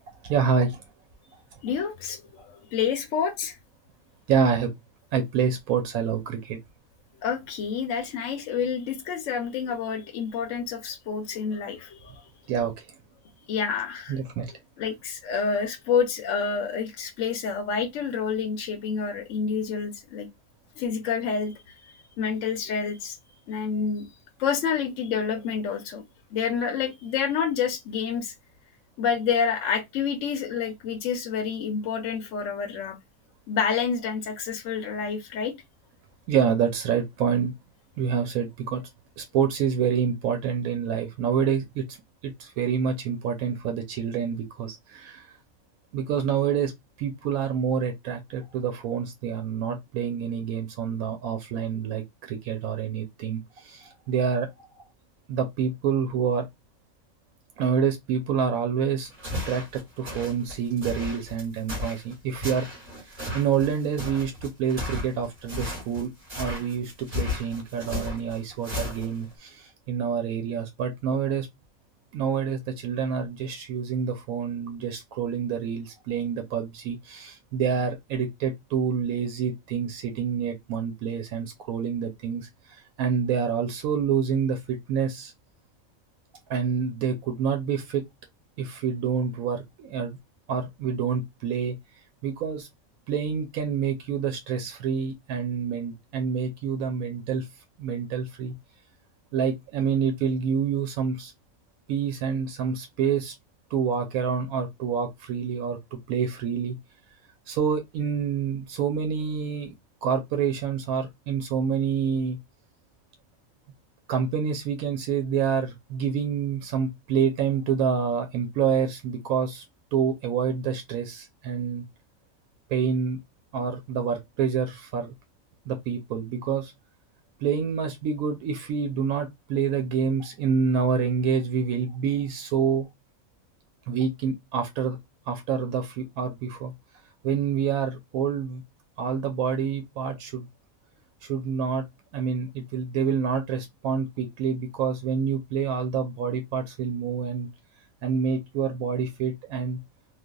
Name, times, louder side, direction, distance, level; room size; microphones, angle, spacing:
voice 1, 0.2-0.8 4.3-4.7 5.1-6.6 12.5-12.9 14.1-14.5 36.3-37.5 38.0-38.8 39.2-42.0 42.2-45.3 45.9-46.7 47.0-54.7 55.3-56.5 57.6-59.1 59.5-62.7 63.0-66.1 66.4-71.5 72.1-85.3 86.5-88.0 88.6-90.2 90.5-91.8 92.2-92.7 93.1-97.5 97.8-98.5 99.3-101.3 101.9-103.3 103.7-105.8 106.1-106.8 107.5-109.7 110.0-112.4 114.1-119.6 119.9-121.8 122.7-123.2 123.5-125.1 125.7-126.7 127.4-132.9 133.9-135.0 135.3-136.7 137.2-138.6 139.0-140.5 141.2-141.9 142.1-147.5 148.0-149.8, right 7 dB, 85° right, 1.1 m, -27 dB
voice 2, 1.6-3.6 7.2-12.3 13.5-14.2 14.8-20.3 20.8-24.1 24.4-26.0 26.3-28.3 29.0-33.0 33.5-35.5, left 6 dB, 70° left, 0.9 m, -28 dB
sound 1, 59.0-69.3, left 2 dB, 35° right, 1.7 m, -35 dB
3.2 x 2.3 x 2.2 m
omnidirectional pair, 1.5 m